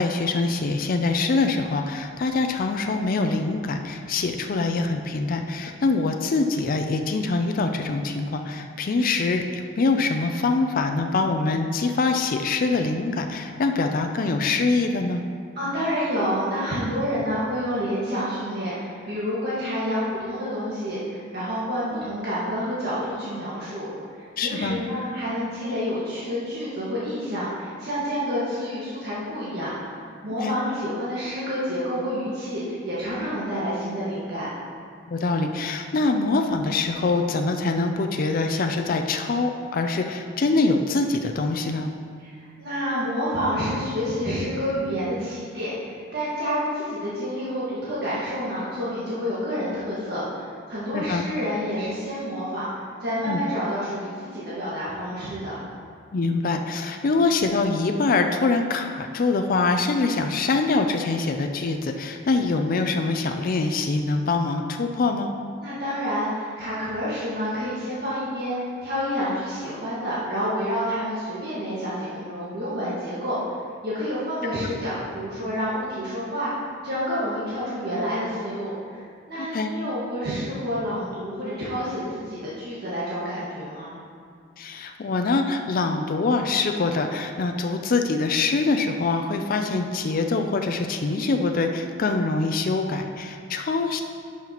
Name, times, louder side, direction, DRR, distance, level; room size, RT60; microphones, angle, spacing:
voice 1, 0.0-15.2 24.4-24.8 30.4-30.6 35.1-41.9 50.9-51.3 53.3-53.4 56.1-65.3 79.5-79.7 84.6-94.0, left 3 dB, 45° left, 4 dB, 0.4 m, -24 dB
voice 2, 15.6-23.9 24.2-34.5 42.2-55.6 65.6-73.6 73.8-76.5 76.8-79.0 79.3-84.0, equal, 55° right, -10 dB, 1.7 m, -28 dB
10.5 x 5.6 x 3.0 m, 2.2 s
head